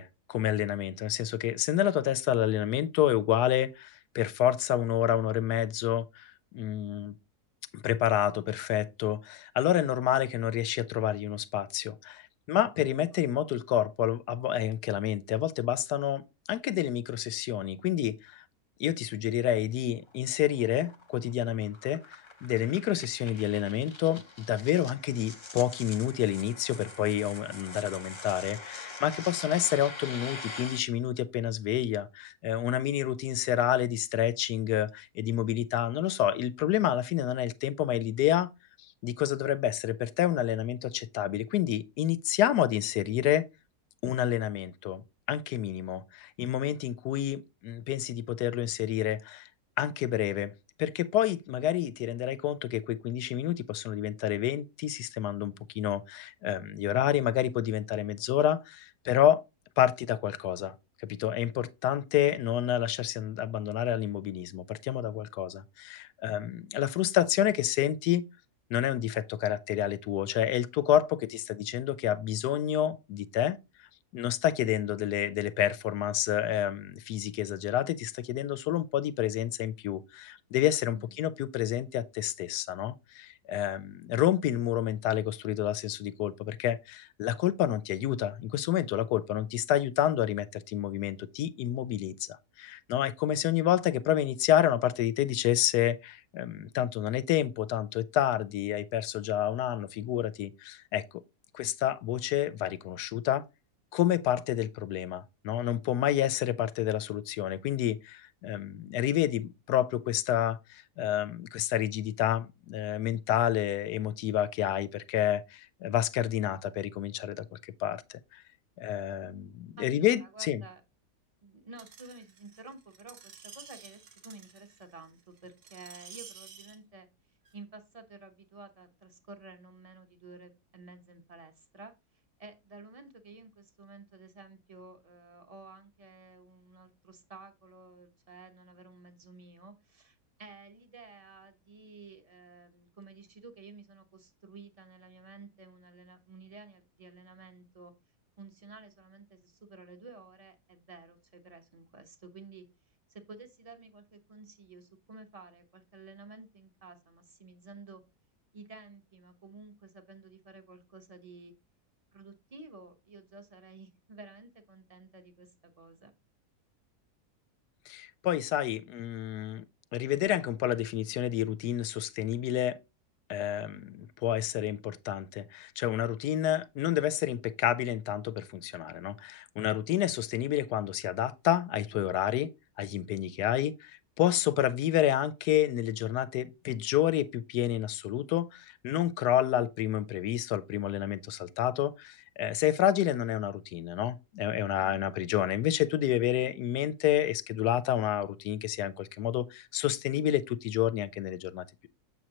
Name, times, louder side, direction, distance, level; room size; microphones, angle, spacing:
voice 1, 0.0-7.2 7.7-18.4 18.8-38.5 39.0-43.5 44.0-45.0 45.3-49.5 49.8-50.5 50.8-59.4 59.8-60.7 61.0-68.3 68.7-73.6 74.1-101.2 101.5-103.4 103.9-118.4 118.8-120.6 167.9-169.6 169.9-172.8 173.3-182.5 182.8-201.9, left 12 dB, 85° left, 1.1 m, -29 dB
sound 1, 20.1-30.8, left 3 dB, 40° left, 0.4 m, -44 dB
voice 2, 119.8-120.8 121.4-131.9 132.4-147.9 148.4-152.7 153.1-158.0 158.5-161.5 162.1-166.1 194.7-195.1, right 3 dB, 25° right, 1.0 m, -51 dB
Screech, 121.8-126.8 127.5-127.6, right 6 dB, 75° right, 1.6 m, -51 dB
7.7 x 6.1 x 2.9 m
omnidirectional pair, 1.7 m